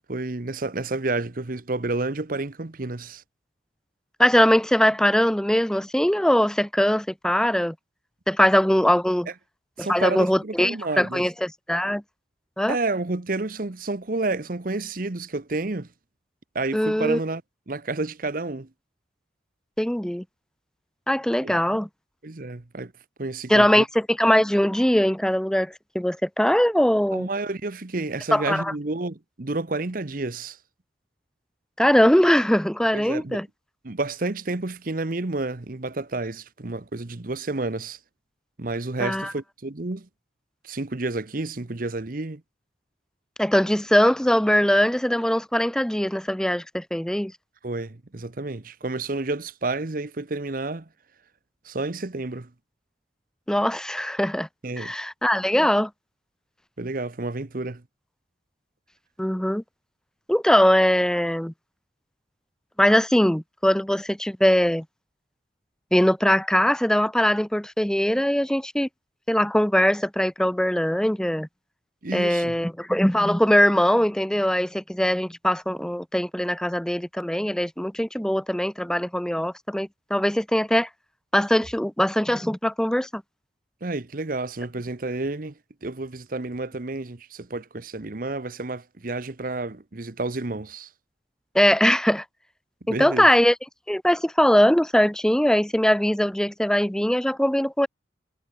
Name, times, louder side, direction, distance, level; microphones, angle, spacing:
voice 1, 0.1-3.2 9.8-11.2 12.7-15.9 16.5-18.7 21.4-21.6 22.2-22.9 23.2-23.8 27.1-30.6 32.9-33.4 33.8-38.0 38.6-40.1 40.6-42.4 47.6-50.9 51.6-52.5 54.6-54.9 56.8-57.8 72.0-72.6 83.8-90.9 92.8-93.3, right 2 dB, 50° right, 1.0 m, -30 dB
voice 2, 4.2-7.7 8.3-9.3 9.8-12.0 12.6-12.8 16.7-17.2 19.8-20.2 21.1-21.9 23.5-27.3 28.3-28.7 31.8-33.5 39.0-39.3 43.4-47.3 53.5-54.5 54.8-55.9 59.2-59.6 60.3-61.5 62.8-64.8 65.9-68.9 69.3-71.5 72.1-80.9 81.3-83.2 91.5-92.2 92.9-93.6 93.9-97.9, equal, 5° left, 0.5 m, -21 dB
head